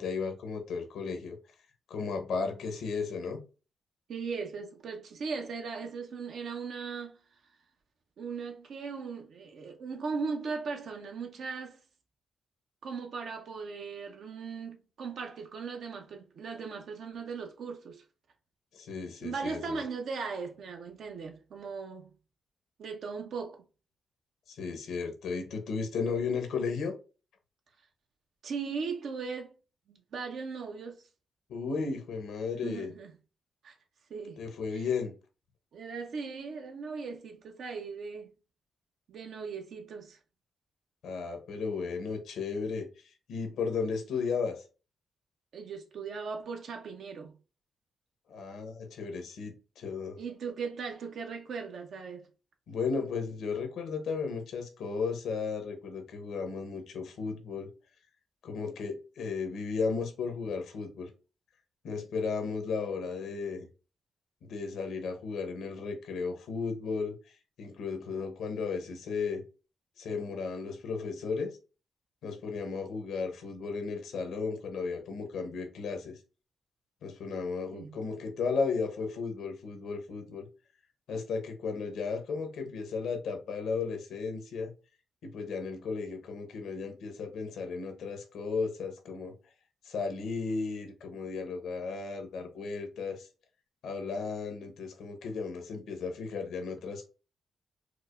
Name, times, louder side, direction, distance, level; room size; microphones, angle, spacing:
voice 1, 0.0-1.4 1.9-3.4 18.7-19.8 24.5-26.9 31.5-32.9 34.4-35.1 41.0-42.9 43.3-44.6 48.3-50.2 52.7-57.7 58.4-61.1 61.8-63.6 64.4-67.1 67.6-69.4 70.0-71.5 72.2-76.2 77.0-80.5 81.1-84.7 85.2-89.3 89.8-93.3 93.8-97.1, left 5 dB, 85° left, 0.9 m, -34 dB
voice 2, 4.1-7.2 8.2-11.8 12.8-18.0 19.2-22.1 22.8-23.6 28.4-29.5 29.9-31.0 32.6-33.1 33.6-33.8 34.1-34.4 34.7-34.9 35.7-38.4 39.1-40.2 45.5-47.4 50.2-52.3 77.7-78.0, right 5 dB, 75° right, 0.8 m, -38 dB
4.7 x 2.1 x 2.4 m
cardioid pair, 70°, 0 cm